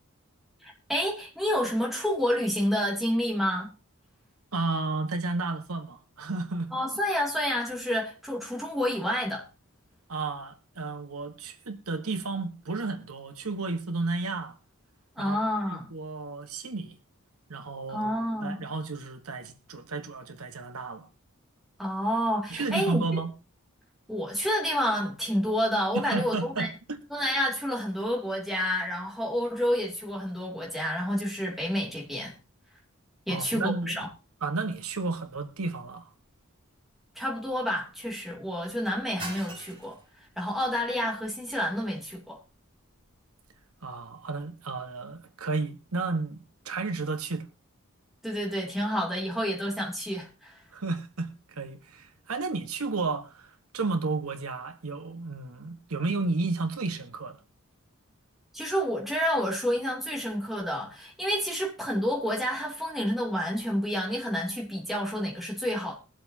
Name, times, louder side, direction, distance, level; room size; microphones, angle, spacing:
voice 1, 0.6-3.7 6.7-9.4 15.2-15.9 17.9-18.6 21.8-23.0 24.1-26.7 27.1-32.3 33.3-34.1 37.1-40.0 40.4-42.4 48.2-50.5 58.5-65.9, equal, ahead, 2.7 m, -29 dB
voice 2, 4.5-6.7 10.1-14.6 15.2-15.4 15.7-17.0 17.5-18.1 18.4-21.1 22.5-23.3 25.9-27.0 33.3-34.0 34.4-36.0 43.8-47.5 50.7-57.4, right 3 dB, 80° right, 1.3 m, -32 dB
sound 1, 35.7-44.5, right 1 dB, 25° right, 5.7 m, -50 dB
22.0 x 7.8 x 2.8 m
head